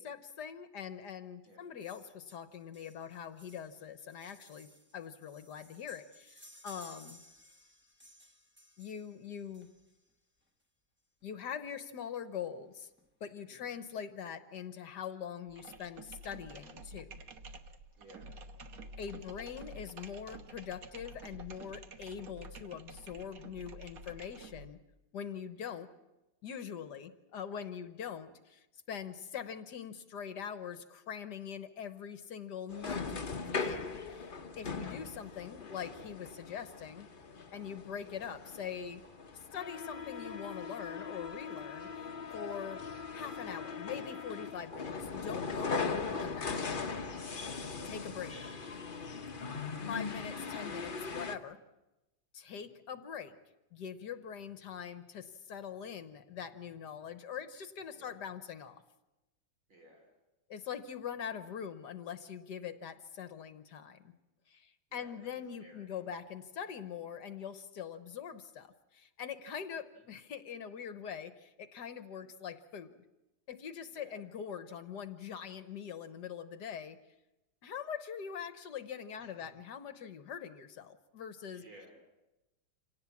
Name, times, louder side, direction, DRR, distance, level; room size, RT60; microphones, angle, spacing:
voice 1, 0.0-7.2 8.8-9.7 11.2-12.9 13.2-17.2 19.0-24.8 25.1-25.9 26.4-37.1 37.5-39.0 39.5-42.8 43.1-46.7 47.8-48.4 49.9-51.6 52.3-53.4 53.7-58.8 60.5-64.1 64.5-73.0 73.5-77.0 77.6-81.6, left 8 dB, 60° left, 11 dB, 1.4 m, -43 dB
sound 1, 1.8-10.1 11.2-11.3 11.6-11.7 12.0-12.1 12.5-13.1 13.5-13.6, equal, 10° right, 0.8 m, -59 dB
sound 2, 15.5-24.8, right 2 dB, 50° right, 1.4 m, -50 dB
voice 2, 18.0-18.4 25.6-25.8 34.6-35.1 52.5-52.8 57.9-58.2 59.7-60.1 64.9-66.1 69.9-70.0 73.9-74.2 79.2-79.5 81.5-81.9, equal, 85° right, 1 dB, 5.0 m, -58 dB
sound 3, 32.7-51.4, left 4 dB, 35° left, 0.9 m, -40 dB
26.5 x 18.0 x 7.2 m, 1.0 s
omnidirectional pair, 2.2 m